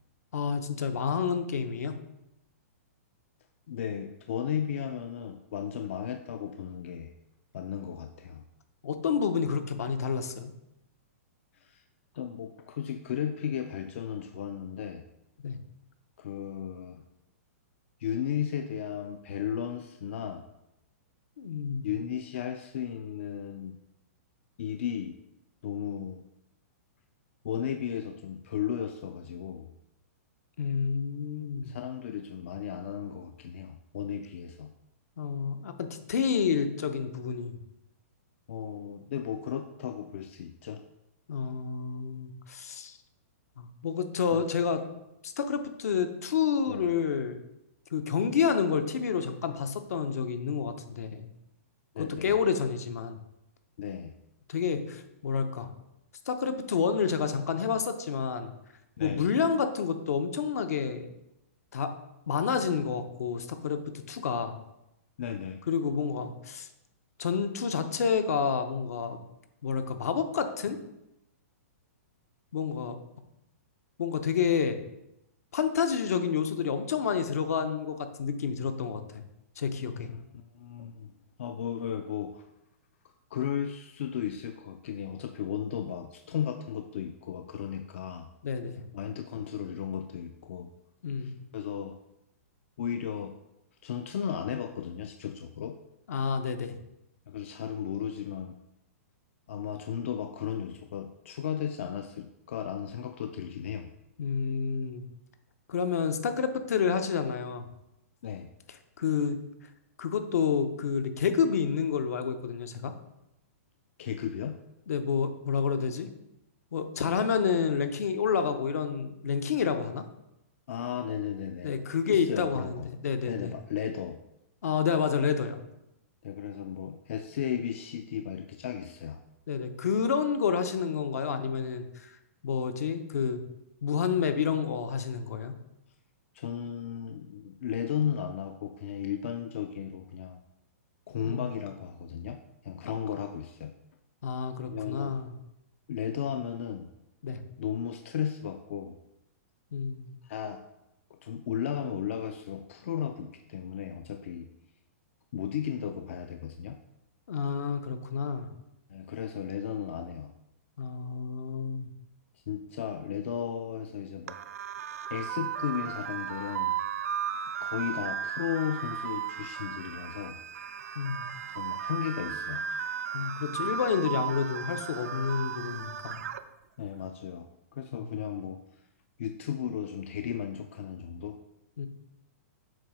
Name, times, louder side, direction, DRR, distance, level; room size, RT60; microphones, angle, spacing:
voice 1, 0.3-1.9 8.8-10.5 15.4-15.6 21.4-21.9 30.6-31.7 35.2-37.6 41.3-43.0 43.6-44.8 45.2-47.4 47.9-51.3 52.0-53.2 54.5-55.7 56.3-58.5 59.0-61.1 61.7-61.9 62.3-64.6 65.7-66.7 67.2-69.2 69.6-70.8 72.5-72.9 74.0-74.8 75.5-79.2 79.6-80.1 88.4-88.8 91.0-91.4 96.1-96.8 104.2-105.0 105.7-107.6 109.0-109.4 110.0-112.9 114.9-116.1 116.7-120.0 121.6-123.5 124.6-125.6 129.5-132.1 132.4-133.4 133.8-135.6 141.2-141.5 142.8-142.9 144.2-145.4 147.2-147.4 149.7-150.1 157.3-158.5 160.8-161.9 171.0-171.2 173.1-176.2 177.9-178.1 181.8-181.9, left 6 dB, 75° left, 8 dB, 0.7 m, -29 dB
voice 2, 3.7-7.1 7.5-8.4 11.5-11.8 12.1-15.0 16.2-17.0 18.0-20.4 21.8-23.8 24.6-25.2 25.6-26.2 27.4-29.7 31.6-34.7 38.5-40.8 44.3-44.5 46.7-46.8 51.9-52.3 53.8-54.1 59.0-59.3 65.2-65.7 79.9-80.2 80.5-81.1 81.4-82.5 83.3-88.3 88.9-90.7 91.2-91.9 92.8-93.3 93.8-95.8 97.3-98.5 99.5-103.9 108.2-108.5 114.0-114.6 120.7-121.8 122.1-122.9 123.3-124.2 126.2-129.2 136.3-140.4 141.1-143.7 144.7-145.1 145.9-146.9 147.6-149.0 150.2-150.6 151.1-154.5 155.3-156.8 158.9-160.3 162.5-164.4 165.1-166.8 167.6-170.4 171.5-172.7 176.8-177.5 177.7-178.6 179.2-181.4, left 9 dB, 55° left, 6 dB, 0.4 m, -35 dB
sound 1, 164.3-176.4, right 8 dB, 70° right, 0.4 m, -35 dB
7.3 x 2.7 x 5.0 m, 0.88 s
hypercardioid pair, 170°, 8 cm